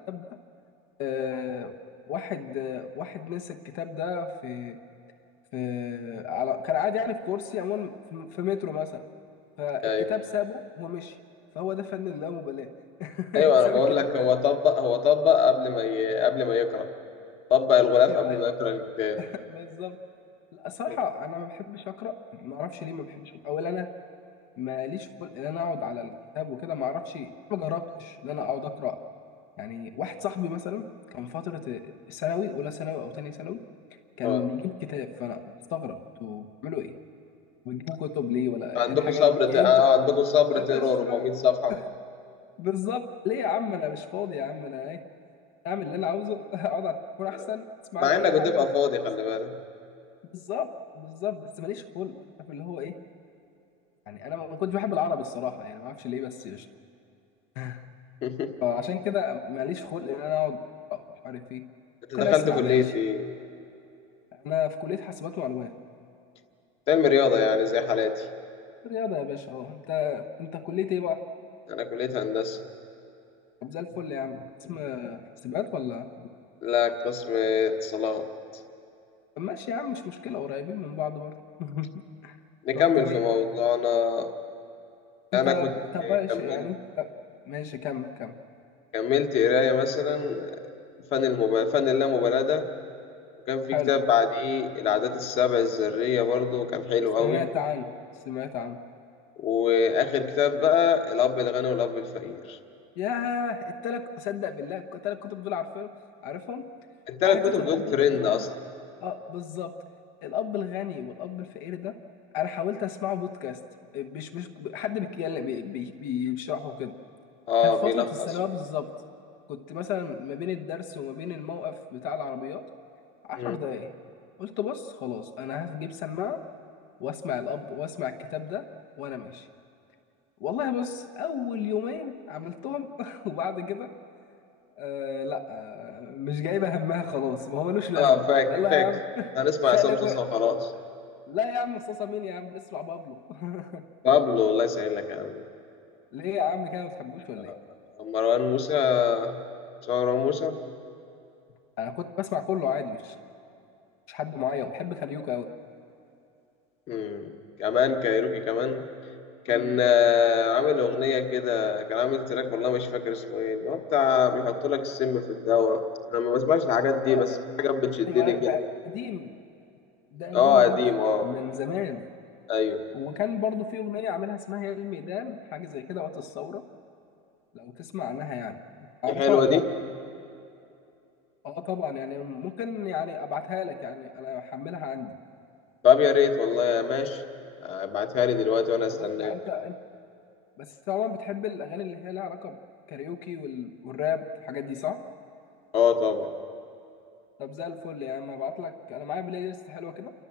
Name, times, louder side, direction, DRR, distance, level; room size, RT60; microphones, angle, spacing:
voice 1, 0.1-0.4 1.0-1.7 2.1-4.8 5.5-9.0 9.6-11.2 11.5-12.7 13.0-14.3 18.1-18.4 19.2-20.0 20.5-23.9 24.6-29.0 29.6-30.9 31.1-33.6 34.2-35.4 35.7-36.9 37.6-39.9 40.5-41.3 41.7-41.8 42.6-45.0 45.6-47.7 47.9-48.7 50.3-50.7 50.9-52.2 52.5-52.9 54.1-56.7 57.6-57.8 58.6-60.6 60.9-61.6 62.1-62.9 64.3-65.7 68.8-71.2 73.6-76.3 79.4-82.4 82.7-83.2 85.3-87.1 87.5-88.3 93.7-93.9 97.2-97.8 98.3-98.8 103.0-105.9 106.2-106.7 107.2-108.5 109.0-109.7 110.2-112.0 112.3-113.6 113.9-116.9 117.6-118.9 119.5-122.6 123.2-123.9 124.4-126.4 127.0-128.7 129.0-129.5 130.4-133.9 134.8-138.2 138.5-139.3 139.6-140.2 141.3-143.8 146.1-147.5 151.8-153.1 154.1-155.5 159.5-159.8 167.1-167.4 168.1-169.3 170.1-170.8 171.2-172.0 172.9-176.6 177.5-178.6 179.0-179.6 181.4-185.1 188.9-189.7 190.6-192.6 192.9-195.0 197.4-200.1, left 8 dB, 55° left, 6 dB, 1.1 m, -32 dB
voice 2, 13.3-16.9 17.5-19.2 34.2-34.4 38.7-41.7 48.0-49.5 58.2-58.5 62.1-63.2 66.9-68.2 71.7-72.6 76.6-78.3 82.6-84.3 85.3-85.7 86.0-86.6 88.9-90.6 91.1-92.6 93.5-97.4 99.4-102.6 107.1-108.5 117.5-118.3 123.4-123.6 138.0-138.8 139.3-140.7 144.0-145.4 147.4-147.6 148.0-149.4 149.9-150.6 156.9-157.3 157.6-158.8 159.5-165.8 166.1-167.3 167.6-168.5 170.3-171.3 172.5-172.8 179.2-179.6 185.8-187.2 187.6-189.3 195.7-196.3, left 7 dB, 35° left, 6 dB, 1.3 m, -23 dB
28.0 x 23.5 x 7.4 m, 2.6 s
cardioid pair, 175°, 18 cm